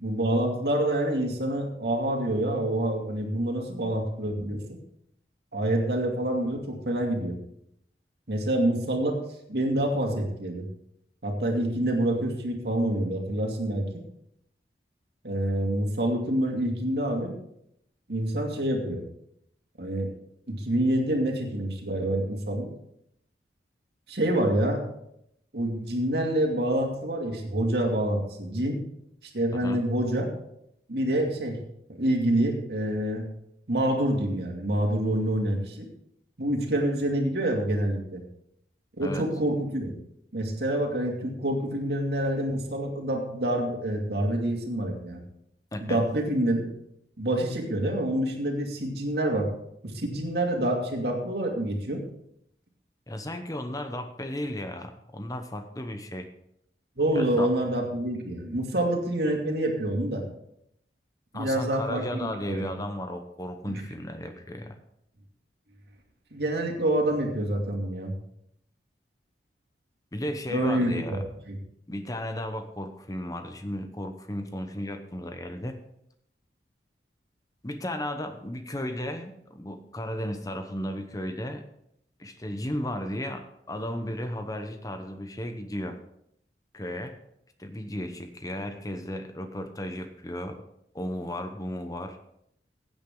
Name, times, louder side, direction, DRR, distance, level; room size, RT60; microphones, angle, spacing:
voice 1, 0.0-4.8 5.5-7.3 8.3-9.2 9.5-10.7 11.2-14.0 15.2-17.3 18.1-19.0 19.8-20.1 20.5-22.7 24.1-24.8 25.5-28.8 29.2-30.3 30.9-31.6 31.9-33.2 33.7-35.9 36.4-38.2 39.0-40.0 40.3-45.2 45.8-46.7 47.2-49.5 49.8-52.0 57.0-60.2 61.3-62.6 63.6-63.8 66.3-68.2 70.5-71.2 71.5-71.6, right 1 dB, 65° right, 1 dB, 2.4 m, -27 dB
voice 2, 53.1-56.3 57.1-57.5 61.3-64.8 70.1-71.2 71.9-75.8 77.6-81.6 82.2-86.0 86.7-87.2 87.6-90.6 90.9-92.2, left 1 dB, 20° left, 7 dB, 0.8 m, -34 dB
16.0 x 8.8 x 3.8 m, 0.74 s
head